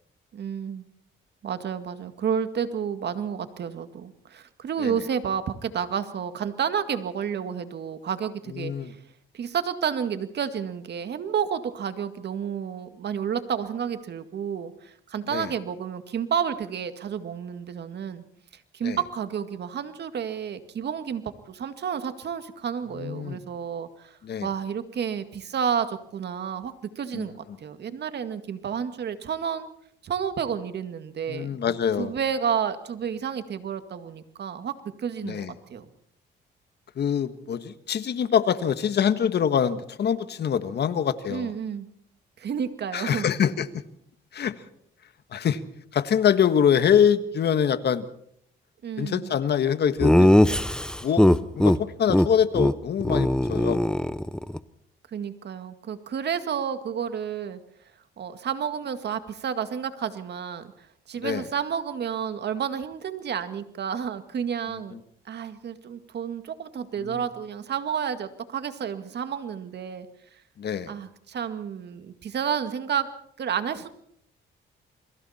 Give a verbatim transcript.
음. 맞아요, 맞아요. 그럴 때도 많은 것 같아요 저도. 그리고 네네. 요새 막 밖에 나가서 간단하게 먹으려고 해도 가격이 되게 음. 비싸졌다는 게 느껴지는 게 햄버거도 가격이 너무 많이 올랐다고 생각이 들고 간단하게 네. 먹으면 김밥을 되게 자주 먹는데 저는 김밥 네. 가격이 막 한 줄에 기본 김밥도 삼천 원 사천 원씩 하는 거예요. 음. 그래서 네. '와 이렇게 비싸졌구나.' 확 느껴지는 것 음음. 같아요. 옛날에는 김밥 한 줄에 천 원 천오백 원 이랬는데 음 두 맞아요. 배가 두 배 이상이 돼 버렸다 보니까 확 느껴지는 것 네. 같아요. 그 뭐지? 치즈김밥 같은 거 치즈 한 줄 들어가는데 천 원 붙이는 거 너무한 것 같아요. 음음. 그니까요. 아니 같은 가격으로 해 주면은 약간 '괜찮지 음. 않나?' 이런 생각이 드는데 뭐 뭔가 토핑 하나 추가됐다고 너무 많이 붙여 가지고 그니까요. 그 그래서 그거를 어 사 먹으면서 '아 비싸다.' 생각하지만 집에서 네. 싸 먹으면 얼마나 힘든지 아니까 그냥 음. '아이 그 좀 돈 쪼금 더 내더라도 음. 그냥 사 먹어야지 어떡하겠어.' 이러면서 사 먹는데 네. 아 참 비싸다는 생각을 안 할 수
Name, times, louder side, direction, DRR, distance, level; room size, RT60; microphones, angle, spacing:
voice 1, 0.3-0.9 1.4-9.0 9.3-18.2 18.5-29.7 30.0-35.9 41.3-41.9 42.4-43.3 48.8-49.3 55.1-57.6 58.2-65.0 65.3-70.1 70.9-73.1 73.4-73.9, right 7 dB, 60° right, 9 dB, 2.0 m, -31 dB
voice 2, 8.5-8.9 15.3-15.5 18.8-19.0 23.0-23.4 24.2-24.5 27.1-27.3 31.3-32.1 35.2-35.5 37.0-41.5 42.9-43.8 44.3-44.5 45.3-45.6 45.9-48.0 49.0-50.3 51.0-51.2 51.5-53.8 61.2-61.4 67.0-67.2 70.6-70.9, left 8 dB, 55° left, 11 dB, 1.5 m, -24 dB
Laughter, 50.0-51.8 52.1-52.3 52.5-52.7 53.0-54.6, left 1 dB, 5° left, 0.9 m, -20 dB
28.5 x 22.5 x 4.3 m, 0.68 s
cardioid pair, 90°, 20 cm